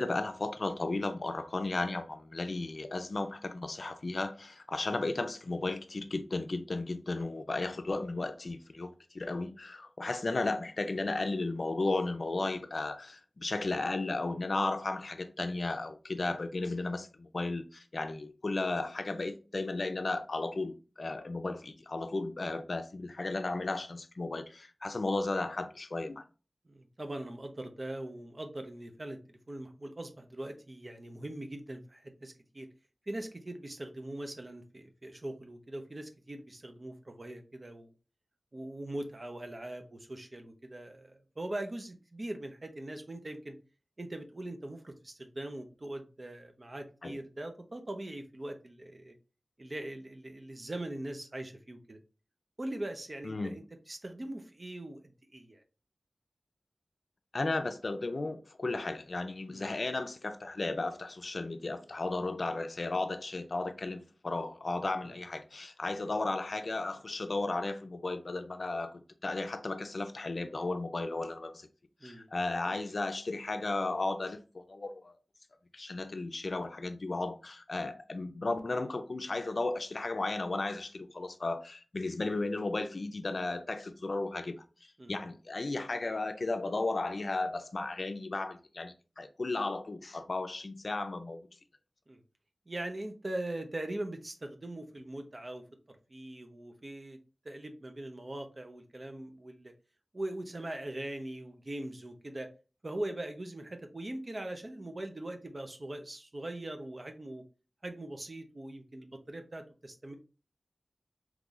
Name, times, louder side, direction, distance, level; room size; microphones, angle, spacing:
voice 1, 0.0-26.2 47.0-47.2 53.2-53.5 57.3-71.7 72.0-75.1 75.7-84.6 85.1-91.5, left 2 dB, 60° left, 0.4 m, -34 dB
voice 2, 26.7-32.7 33.1-37.9 38.5-43.5 44.0-49.1 49.6-52.0 52.6-55.6 59.5-59.7 65.0-65.2 72.0-72.3 85.0-85.3 92.1-92.2 92.7-95.6 96.1-97.2 97.4-99.7 100.1-102.5 102.8-107.4 107.8-110.1, right 1 dB, 45° right, 0.6 m, -41 dB
3.8 x 3.0 x 2.4 m
wide cardioid pair, 70°, 0 cm